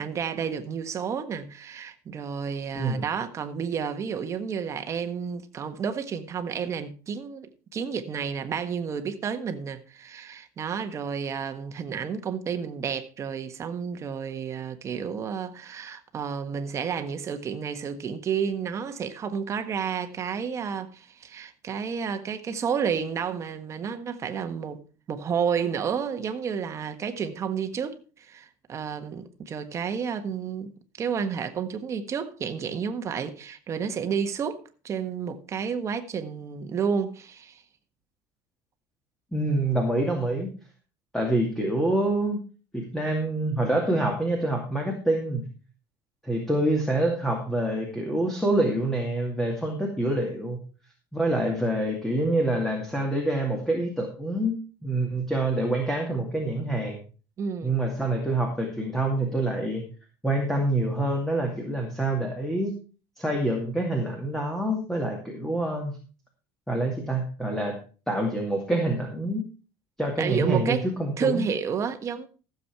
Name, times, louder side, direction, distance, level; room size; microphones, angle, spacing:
voice 1, 0.0-24.8 25.1-30.7 31.0-37.6 57.4-57.8 70.2-72.3, right 7 dB, 30° right, 1.4 m, -31 dB
voice 2, 39.3-40.5 41.1-42.4 42.7-45.5 46.2-50.6 51.1-54.6 54.8-57.0 57.6-59.9 60.2-62.7 63.2-65.9 66.7-67.8 68.1-69.5 70.0-71.4, right 1 dB, 5° left, 2.4 m, -26 dB
15.0 x 7.4 x 4.6 m
cardioid pair, 135°, 9 cm